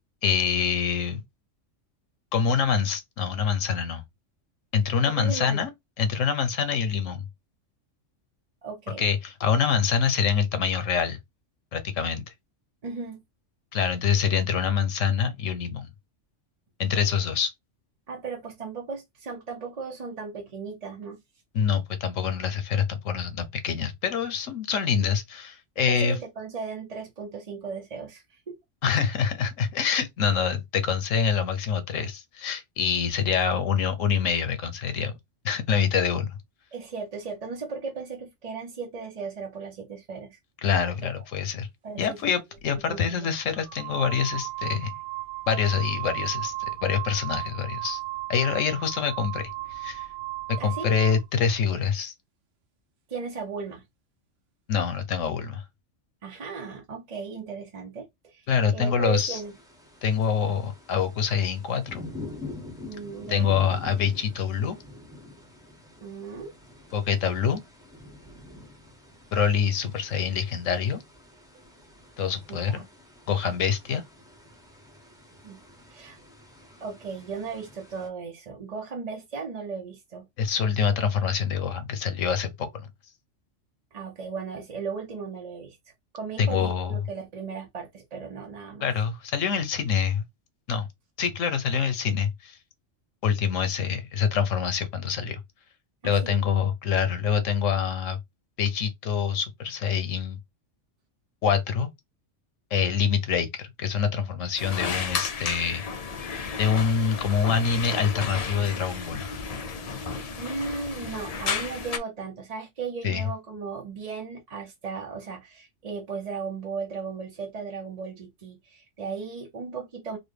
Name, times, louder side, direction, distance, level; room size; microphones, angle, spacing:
voice 1, 0.2-1.2 2.3-4.0 4.7-5.7 6.0-7.3 9.0-11.2 11.7-12.2 13.7-15.9 16.8-17.5 21.5-26.2 28.8-35.1 35.4-36.4 40.6-41.7 42.0-44.9 45.5-46.5 46.8-48.0 48.3-49.5 49.8-50.0 50.5-52.1 54.7-55.6 58.5-59.4 60.0-62.1 63.3-64.8 66.9-67.6 69.3-71.0 72.2-72.9 73.3-74.0 80.4-82.9 86.4-87.0 88.8-90.2 90.7-90.9 91.2-92.6 93.2-95.4 96.0-98.2 98.6-100.4 101.4-101.9 102.7-105.8 106.6-109.3 113.0-113.3, left 7 dB, 80° left, 1.2 m, -25 dB
voice 2, 5.1-5.6 8.6-9.1 12.8-13.2 18.1-21.2 25.9-28.6 36.7-40.4 41.8-42.3 42.9-43.3 50.6-50.9 53.1-53.8 56.2-58.5 58.7-59.5 62.9-63.5 66.0-66.5 72.5-72.8 75.4-75.6 75.9-76.2 76.8-80.3 83.9-88.9 96.0-96.4 110.4-120.2, right 5 dB, 40° right, 0.6 m, -36 dB
sound 1, 42.6-42.7 43.5-51.3, right 19 dB, 70° right, 1.1 m, -35 dB
sound 2, 59.3-78.1, left 2 dB, 5° right, 0.8 m, -46 dB
sound 3, 104.6-112.0, left 5 dB, 55° left, 0.4 m, -33 dB
3.9 x 2.1 x 3.3 m
omnidirectional pair, 1.3 m